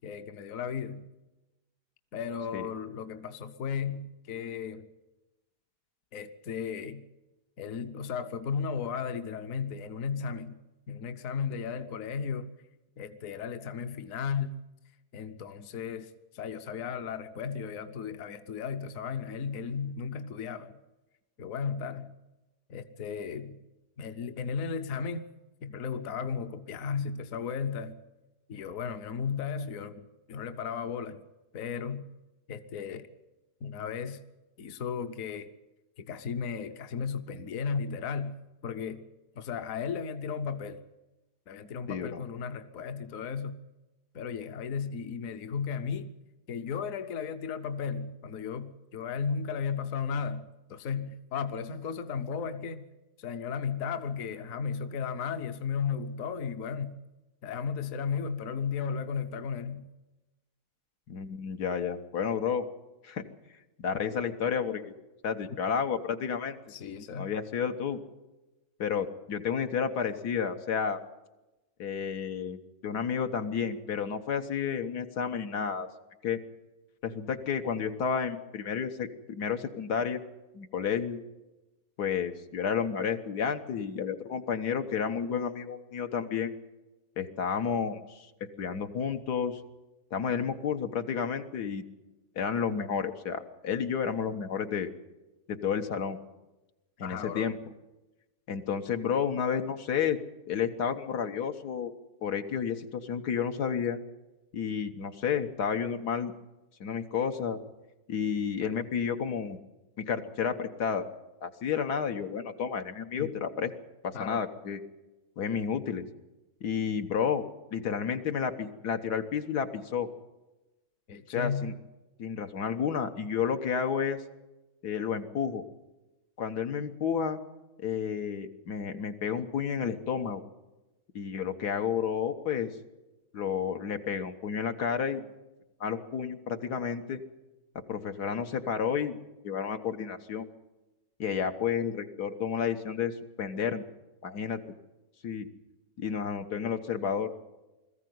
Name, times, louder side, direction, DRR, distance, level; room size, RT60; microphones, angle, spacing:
voice 1, 0.0-1.1 2.1-4.8 6.1-7.0 7.6-10.6 10.9-12.5 13.0-14.6 15.1-20.8 21.4-22.1 22.7-23.6 24.0-25.3 25.6-28.0 28.5-31.2 31.5-32.1 32.5-33.1 33.6-34.2 34.6-35.5 36.0-39.0 39.3-40.8 41.5-43.6 44.1-46.1 46.5-52.8 53.2-57.0 57.4-59.9 66.7-67.3 97.0-97.5 113.2-113.3 114.1-114.4 121.1-121.8, left 6 dB, 60° left, 9 dB, 1.3 m, -35 dB
voice 2, 41.9-42.2 61.1-62.6 63.0-63.2 63.8-65.0 65.2-66.6 67.2-68.0 68.8-71.0 71.8-72.6 72.8-75.9 76.2-76.4 77.0-80.2 80.5-81.2 82.0-86.5 87.2-88.3 88.6-89.6 90.1-91.8 92.4-94.9 95.5-96.2 97.0-97.6 98.5-100.2 100.5-101.9 102.2-104.0 104.5-106.3 106.8-107.6 108.1-109.6 110.0-111.1 111.4-113.7 114.0-114.8 115.4-116.0 116.6-120.1 121.3-121.7 122.2-124.2 124.8-125.6 126.4-127.4 127.8-130.4 131.2-132.7 133.3-135.3 135.8-137.2 137.9-139.2 139.4-140.5 141.2-143.8 144.2-144.6 145.2-145.5 146.0-147.3, left 7 dB, 80° left, 6 dB, 1.8 m, -31 dB
21.5 x 14.5 x 9.4 m, 1.1 s
omnidirectional pair, 1.7 m